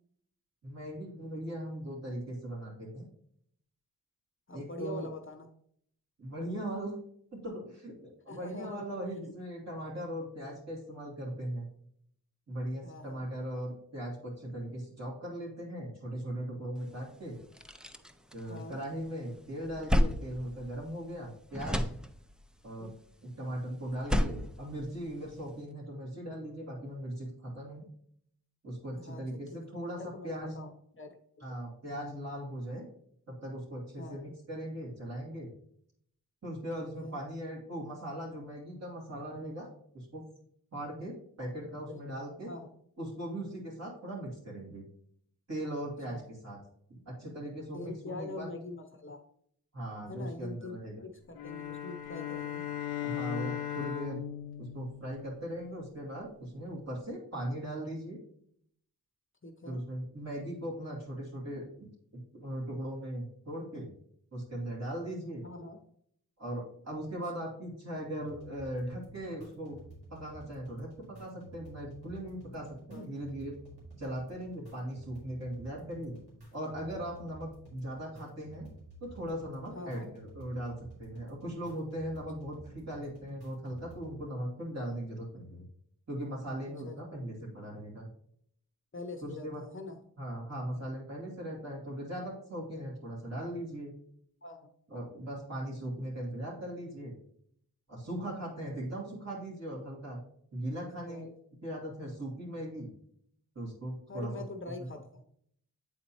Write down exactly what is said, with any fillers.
Maggi तो भैया हम दो तरीके से बनाते हैं। अब एक तो बढ़िया वाला बताना। बढ़िया वाला तो बढ़िया वाला वही जिसमें टमाटर और प्याज का इस्तेमाल करते हैं। बढ़िया से हाँ हाँ। टमाटर और प्याज को अच्छे तरीके से चॉप कर लेते हैं, छोटे छोटे टुकड़ों में काट के। फिर हाँ कढ़ाई में तेल डाल के, तेल हल्का गर्म हो गया, प्याज और टमाटर को डाल के, अब मिर्ची अगर शौकीन है तो मिर्ची डाल दीजिए, बाकी मैं मिर्ची तो खाता नहीं। उसको अच्छे हाँ, तरीके ठीक है। से थोड़ा मैं सा तो नहीं प्याज, खाता हूँ डायरेक्ट। हाँ प्याज लाल हो जाए तब तक उसको अच्छे से हाँ मिक्स करेंगे, चलाएंगे। फिर उसके बाद उसमें हाँ। पानी ऐड, ओ मसाला जो मैगी का मसाला रहेगा उसको फाड़ के, पैकेट का उसमें डाल के, हाँ। उसको भी उसी के साथ थोड़ा मिक्स करेंगे, तेल और अच्छा, प्याज के साथ। अच्छे तरीके से वो तेल मिक्स होने प्याज के और बाद, मैगी मसाला, हाँ है जो ना, उसके इन अंदर तीनों रहेगा, को मिक्स कर देंगे, उसमें फ्राई करेंगे। हाँ वो थोड़ी देर उसको फ्राई करते रहेंगे। उसके बाद उसमें ऊपर से पानी डाल दीजिए। ठीक फिर है। उसमें मैगी को अपना छोटे छोटे टुकड़ों में तोड़ के उसके अंदर डाल दीजिए। हाँ हाँ। और अब उसके बाद आपकी इच्छा है, अगर अ, ढक के उसको पकाना चाहें तो ढक के पका सकते हैं, नहीं तो खुले में भी पका सकते हैं। धीरे धीरे चलाते रहिए, पानी सूखने का इंतजार करिए। और अगर आप नमक ज्यादा खाते हैं तो थोड़ा सा नमक हाँ ऐड हाँ। कर डाल सकते हैं। और कुछ लोग होते हैं नमक बहुत फीका लेते हैं, बहुत हल्का, तो उनको नमक फिर डालने की जरूरत नहीं है, क्योंकि मसाले में अच्छा, उतना पहले से पड़ा रहेगा। पहले तो से उसके रहता बाद, है ना। हाँ हाँ मसाले में पहले से रहता है, तो अगर ज्यादा शौकीन है थोड़ा सा डाल लीजिए। हाँ हाँ। और बस पानी सूखने का इंतजार कर लीजिए। और सूखा खाते हैं तो एकदम सुखा दीजिए, और हल्का गीला खाने की आदत है, सूखी मैगी, तो उसको अरे थोड़ा सा मैं तो ड्राई खाता हूँ।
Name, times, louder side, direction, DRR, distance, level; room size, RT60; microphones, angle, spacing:
voice 1, 0.6-3.0 4.5-5.1 6.2-7.0 7.3-11.7 12.5-17.4 18.3-21.9 22.6-22.9 23.2-27.9 28.6-30.6 31.4-32.9 33.3-35.5 36.4-39.7 39.9-40.2 40.7-42.5 43.0-44.8 45.5-46.6 46.9-48.6 49.7-51.0 53.0-54.2 54.6-58.2 59.6-61.9 62.3-63.9 64.3-65.4 66.4-69.8 70.1-73.6 74.0-76.1 76.5-78.7 79.0-85.6 86.1-88.1 89.2-89.6 90.2-93.9 94.9-97.1 97.9-100.2 100.5-101.3 101.6-102.9 103.5-104.3, right 1 dB, 45° right, -4 dB, 2.5 m, -39 dB
voice 2, 4.5-5.5 8.3-9.0 12.8-13.3 18.5-18.8 22.8-22.9 28.9-29.2 29.7-30.7 31.0-31.6 34.0-34.3 36.8-37.2 41.9-42.2 42.4-42.7 46.1-46.3 47.7-49.2 50.1-52.7 57.7-57.9 59.4-59.8 65.4-65.8 72.9-73.0 79.7-80.1 86.8-87.0 88.9-90.0 94.4-94.7 101.1-101.2 104.1-105.2, left 2 dB, 35° left, 4 dB, 0.8 m, -44 dB
sound 1, 16.9-17.0 17.3-19.0 19.4-21.2 21.5-22.6 23.8-25.5, left 1 dB, ahead, 0.3 m, -32 dB
sound 2, 51.4-55.8, left 10 dB, 80° left, 0.7 m, -38 dB
sound 3, 68.2-84.2, right 1 dB, 85° right, 2.8 m, -52 dB
8.5 x 4.2 x 2.9 m, 0.66 s
wide cardioid pair, 105°, 38 cm